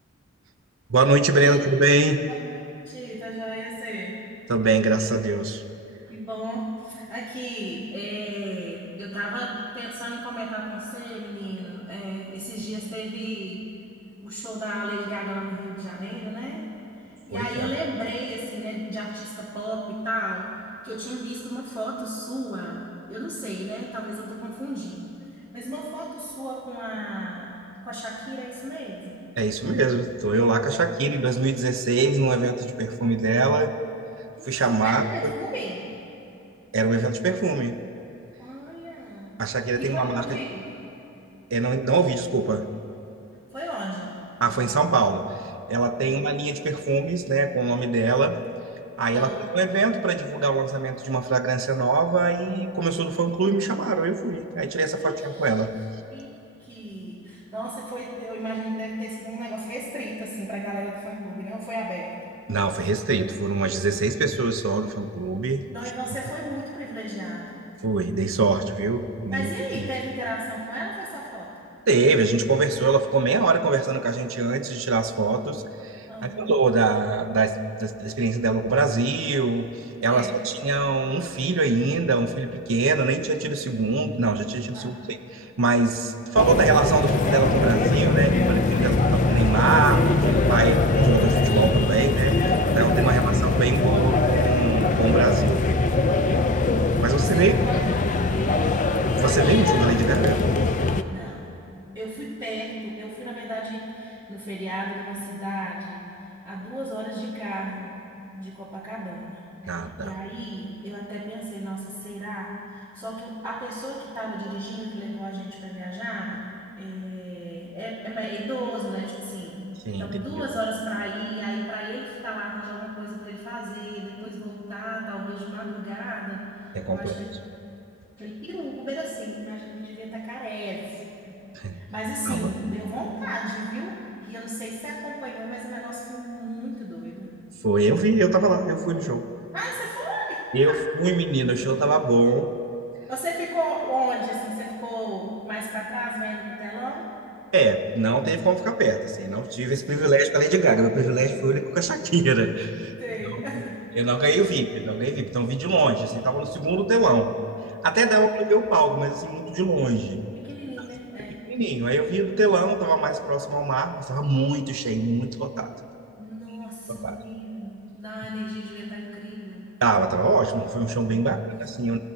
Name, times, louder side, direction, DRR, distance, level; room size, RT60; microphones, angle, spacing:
voice 1, 0.9-2.2 4.5-5.6 17.3-17.7 29.4-33.7 34.5-35.3 36.7-37.8 39.4-40.2 41.5-42.6 44.4-45.3 45.7-48.4 49.0-55.7 62.5-65.6 67.8-69.5 69.7-69.8 71.9-75.9 76.2-79.7 80.0-85.2 85.6-89.0 89.3-95.6 97.0-97.5 99.2-100.4 109.7-110.1 119.9-120.1 120.3-120.4 126.7-127.2 131.5-131.8 132.3-132.5 137.6-139.3 140.5-142.5 147.5-152.9 153.3-153.4 153.9-157.3 157.8-160.2 161.5-165.7 167.0-167.2 169.8-172.0, right 3 dB, 90° right, 9 dB, 0.8 m, -23 dB
voice 2, 2.3-4.3 6.1-13.7 14.2-16.7 17.3-29.2 34.4-35.9 38.4-39.4 39.8-40.9 43.5-44.2 46.0-46.3 49.1-49.4 55.0-55.2 56.1-62.1 64.8-64.9 65.7-67.5 69.3-71.6 76.1-76.4 80.1-80.4 84.7-85.0 88.8-89.1 90.6-90.8 93.0-93.6 96.3-96.9 97.2-97.9 98.3-98.7 101.1-106.0 106.4-108.0 108.4-127.3 128.2-131.4 131.7-137.3 139.5-140.8 141.5-141.8 143.1-147.1 149.8-150.1 151.3-151.5 153.0-154.0 154.4-154.6 158.0-158.3 160.3-161.5 166.1-169.7 171.1-171.5, right 1 dB, 20° right, -9 dB, 2.0 m, -34 dB
Street Santa Marta-Colombia, 86.4-101.0, left 3 dB, 40° left, 0.5 m, -21 dB
27.5 x 15.0 x 2.8 m, 2.8 s
head